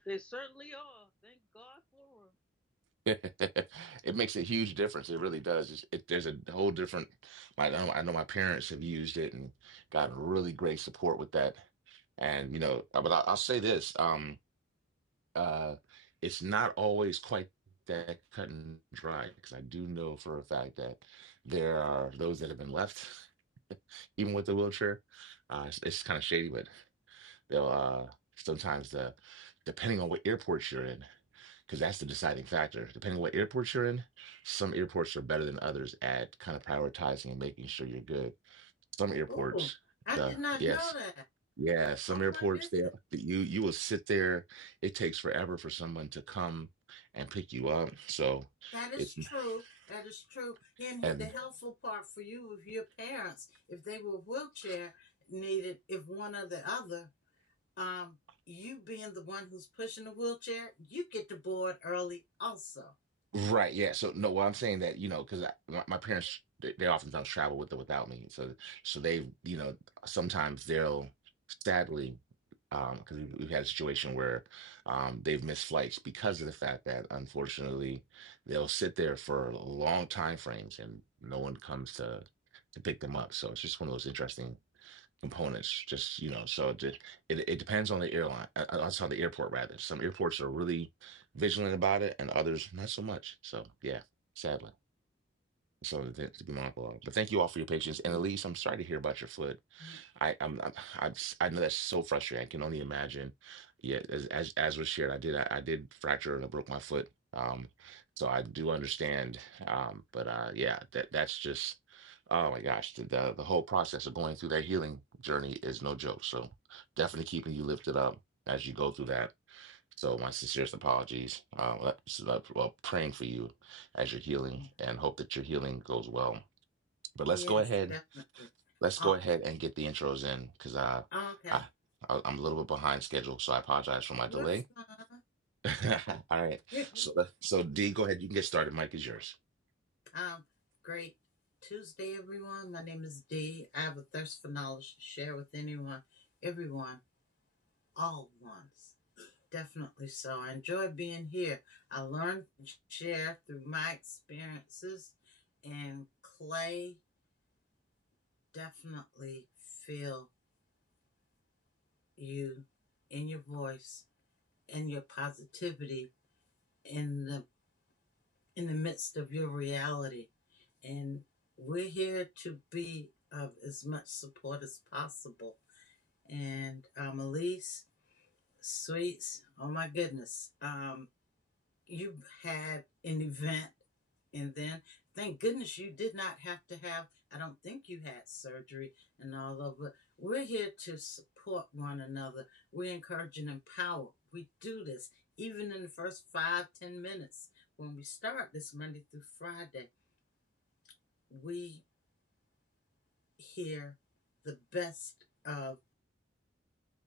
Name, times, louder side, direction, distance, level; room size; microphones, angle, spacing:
voice 1, 0.0-2.3, left 1 dB, 5° left, 0.6 m, -46 dB
voice 2, 3.1-14.4 15.3-17.5 17.9-23.3 23.9-26.8 27.1-29.5 29.8-38.7 39.0-39.7 40.2-40.3 40.6-40.9 41.6-49.4 51.0-51.3 63.3-69.8 70.0-71.1 71.6-72.2 72.7-82.2 82.8-84.6 84.8-94.0 94.4-94.7 95.8-107.0 107.3-118.2 118.5-126.4 127.2-127.9 128.8-131.1 131.5-131.7 132.1-134.6 135.6-139.4, right 5 dB, 90° right, 0.5 m, -34 dB
voice 3, 39.3-39.7 40.1-41.1 42.1-42.7 48.7-57.1 57.8-58.2 58.5-62.9 98.0-98.2 99.8-100.0 124.6-124.7 127.3-127.6 127.9-128.0 128.4-128.5 129.0-129.2 131.1-131.6 134.1-134.5 135.1-135.2 136.7-137.1 140.1-140.4 140.8-141.1 141.6-146.0 146.4-147.0 148.0-148.9 149.2-156.9 158.5-159.4 159.8-160.3 162.2-162.6 163.1-164.0 164.7-166.1 166.8-167.4 168.6-170.3 170.5-171.2 171.6-175.9 176.2-177.8 178.6-181.1 181.9-183.7 184.3-195.1 195.4-197.3 197.6-199.9 201.3-201.8 203.4-203.9 204.4-205.1 205.4-205.9, left 3 dB, 60° left, 0.8 m, -40 dB
4.9 x 2.7 x 2.7 m
head